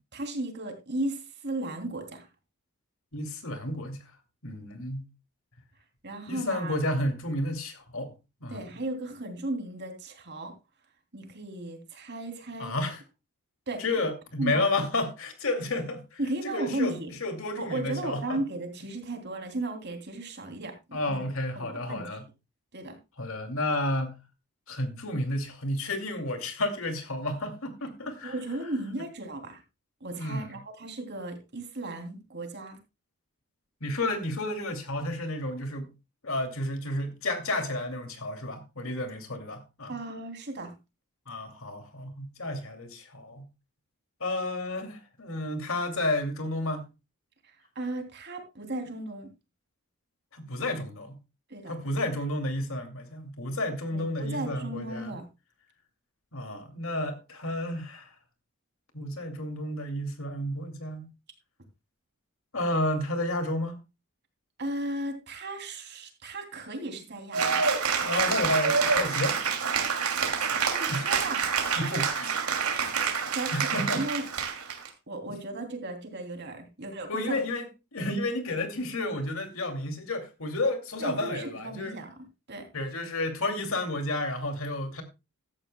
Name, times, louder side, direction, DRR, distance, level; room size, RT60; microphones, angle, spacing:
voice 1, 0.1-2.3 6.0-6.8 8.5-10.5 11.1-12.7 13.7-13.8 14.4-14.7 16.2-17.1 17.6-21.2 21.5-22.2 22.7-23.0 28.2-29.6 30.0-32.8 39.9-40.7 47.4-49.3 51.5-51.8 53.9-55.2 64.6-67.6 68.2-68.4 69.9-71.5 71.8-72.0 72.8-73.0 73.3-74.8 75.1-77.4 81.0-82.2 82.5-82.7, right 2 dB, 50° right, 4 dB, 3.0 m, -35 dB
voice 2, 3.1-4.0 4.4-5.1 6.3-8.1 8.4-8.6 12.6-13.0 13.8-16.2 16.4-17.0 17.2-18.4 20.9-22.2 23.2-24.2 24.7-28.3 30.1-30.6 33.8-35.9 36.2-39.9 41.3-43.5 44.2-46.9 50.3-51.2 51.7-55.2 56.3-58.1 58.9-61.1 62.5-63.8 68.0-69.4 70.9-71.1 71.8-72.3 72.8-72.9 73.5-74.0 75.3-75.4 77.1-82.0 82.7-85.0, left 1 dB, 60° left, 6 dB, 2.5 m, -31 dB
Cheering / Applause, 67.3-74.9, right 6 dB, 85° right, 2.6 m, -27 dB
15.0 x 11.5 x 2.2 m, 0.26 s
head